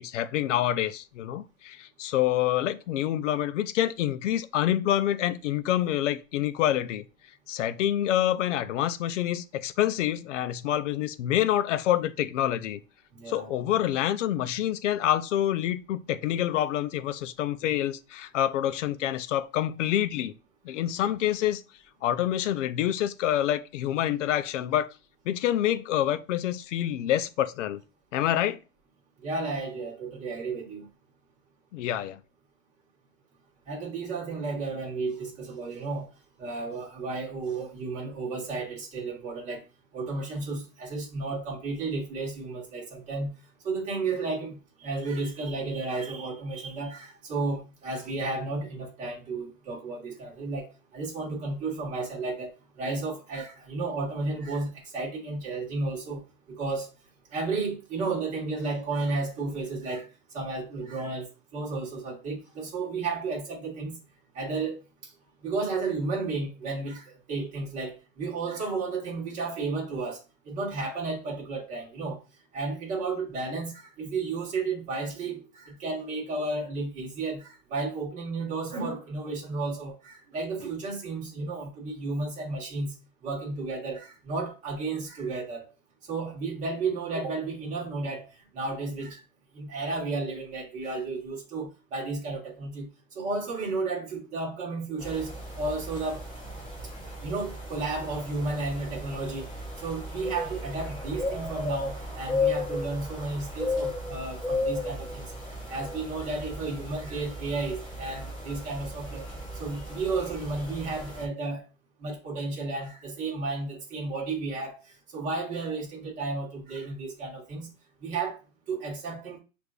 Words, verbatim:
is happening nowadays, you know. So like new employment which can increase unemployment and income uh, like inequality. Setting up an advanced machine is expensive and small business may not afford the technology. So Yeah. over reliance on machines can also lead to technical problems. If a system fails, uh, production can stop completely. Like in some cases automation reduces uh, like human interaction, but which can make uh, workplaces feel less personal. Am I right? Yeah, like, I uh, totally agree with you. Yeah, yeah. And then these are things like uh, when we discuss about you know uh, wh- why o- human oversight is still important. Like automation should assist, not completely replace humans. Like sometimes, so the thing is like as we discussed, like the rise of automation. That so as we have not enough time to talk about this kind of thing. Like I just want to conclude from myself like the rise of uh, you know automation both exciting and challenging also because every you know the thing is like coin has two faces like some has drawn as flows also so they so we have to accept the things either because as a human being when we take things like we also want the things which are favor to us it not happen at particular time you know and it about the balance if we use it, it wisely it can make our life easier while opening new doors for innovations also like the future seems you know to be humans and machines working together not against together so we, when we know that when we enough know that nowadays which in era we are living that we are u- used to by this kind of technology so also we know that fu- the upcoming future is also the you know collab of human and the technology so we have to adapt these things from now and we have to learn so many skills of uh, from these kind of things as we know that if a human create A Is and these kind of software so we also human we have uh, the much potential and the same mind the same body we have so why we are wasting the time of to blaming these kind of things we have to accepting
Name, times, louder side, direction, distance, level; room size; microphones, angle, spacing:
voice 1, 0.0-7.0 7.5-12.8 13.3-20.3 20.6-21.6 22.0-24.9 25.3-27.8 28.1-28.6 31.7-32.2, left 12 dB, 65° left, 0.5 m, -27 dB
voice 2, 13.1-13.5 29.2-30.9 33.7-36.1 36.4-39.6 39.9-43.3 43.6-56.2 56.5-56.9 57.3-60.1 60.3-64.0 64.3-65.1 65.4-72.2 72.5-82.9 83.2-85.7 86.1-89.2 89.5-96.2 97.2-99.5 99.8-105.3 105.7-111.7 112.0-117.7 118.0-118.4 118.7-119.4, right 3 dB, 20° right, 1.1 m, -33 dB
sound 1, 95.0-111.3, left 2 dB, 10° left, 0.4 m, -35 dB
6.5 x 2.6 x 2.3 m
hypercardioid pair, 160°, 40 cm